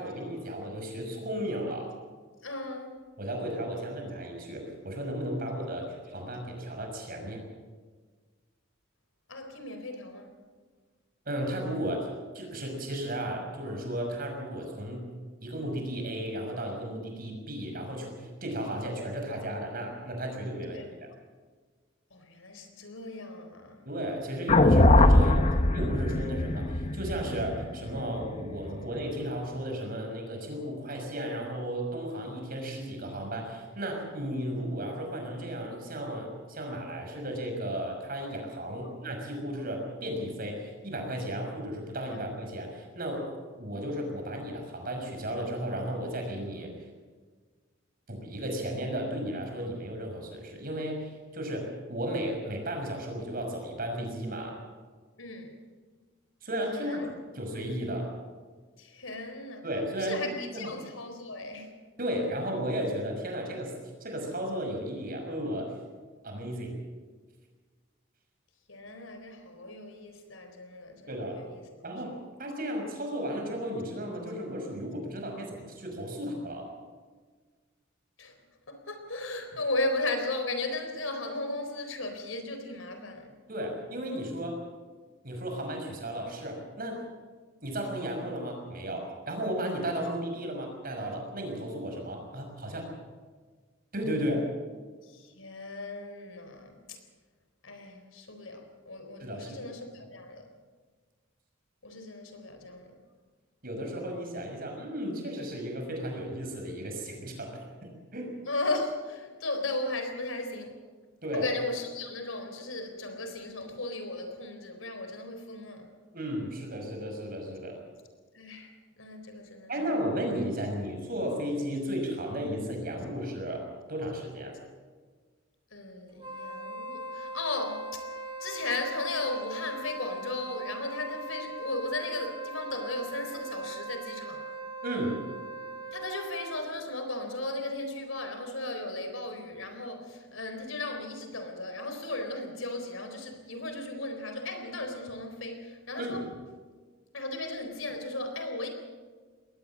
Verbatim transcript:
这个语讲，我能学聪明了。嗯。我来回头，我想问他一句，我说能不能把我的航班给调到前面？啊，可以免费调吗？嗯，他如果就是其实啊，就是说他如果从一个目的地 A，然后到一个目的地 B，然后全这条航线全是他家的，那那他绝对没问题的。哦，原来是这样啊。对，其实有的时候是这样，并不是说那什么，就像是什么我们国内经常说的什么那个京沪快线，然后东航一天十几个航班，那你如果要是换成这样，像像马来式的这个，它亚航那几乎是遍地飞，一百块钱或者是不到一百块钱，那我就是我把你的航班取消了之后，然后我再给你补一个前面的，对你来说你没有任何损失，因为就是我每每半个小时我就要走一班飞机嘛。嗯。虽然听着挺随意的。天哪！对，虽然还可以这样操作哎。对，然后我也觉得天哪，这个这个操作有一点呃 amazing。天哪，这好有意思啊！真的，真的有意思。然后他这样操作完了之后，你知道吗？就是我属于我不知道该怎么去投诉他了。我也不太知道，我感觉跟这个航空公司扯皮就挺麻烦。对，因为你说你说航班取消了，是那。你造成延误了吗？没有。然后我把你带到目的地了吗？带到了。那你投诉我什么啊？好像，对对对。天哪！哎，受不了！我我我是真的受不了这样的，我是真的受不了这样的。有的时候你想一想，嗯，确实是一个非常有意思的一个行程。啊，对，但我还是不太行。对。我感觉我受不了那种，就是整个行程脱离我的控制，不然我真的会疯了。嗯，是的，是的，是的，是的。哎，那这个真的。哎，那我问你一下，你坐飞机最长的一次延误是多长时间？嗯，延误哦，之前从那个武汉飞广州，然后他他飞我我在那个地方等了有三四个小时在机场。嗯。他他就飞说他说什么广州那个天气预报，然后说要有雷暴雨，然后嗯他就让我们一直等着，然后所有人都很焦急，然后就是一会儿就去问他说，哎，你到底什么时候能飞？然后他说，然后对面就很贱的就说，哎，我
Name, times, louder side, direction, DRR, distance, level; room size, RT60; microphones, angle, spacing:
voice 1, 0.0-1.9 3.2-7.4 11.3-12.1 12.3-15.1 15.4-21.1 23.8-25.5 25.7-43.3 43.6-46.8 48.1-54.6 56.4-57.0 57.3-58.1 59.6-60.7 62.0-63.8 64.0-65.7 66.2-66.8 71.1-71.4 71.8-76.7 83.5-84.6 85.2-87.0 87.6-92.9 93.9-94.5 99.2-99.6 103.6-108.4 111.2-111.5 116.1-117.8 119.7-124.6 134.8-135.2 146.0-146.3, equal, 45° right, 3 dB, 6.0 m, -34 dB
voice 2, 2.4-2.9 9.3-10.3 20.7-20.8 22.1-23.8 38.8-38.9 55.2-55.5 56.7-57.1 58.8-59.7 60.0-61.8 68.7-71.6 72.1-72.2 78.2-78.3 78.7-83.3 95.0-97.0 97.6-100.5 101.8-103.0 108.5-110.8 111.3-115.9 118.3-119.7 125.7-128.1 128.4-134.4 135.9-146.3 147.1-148.7, left 2 dB, 85° left, 6 dB, 4.1 m, -36 dB
sound 1, 24.5-28.8, left 2 dB, 35° left, 1.1 m, -22 dB
Wind instrument woodwind instrument, 126.1-136.7, right 2 dB, 25° right, 2.0 m, -40 dB
21.0 x 18.5 x 7.4 m, 1.5 s
head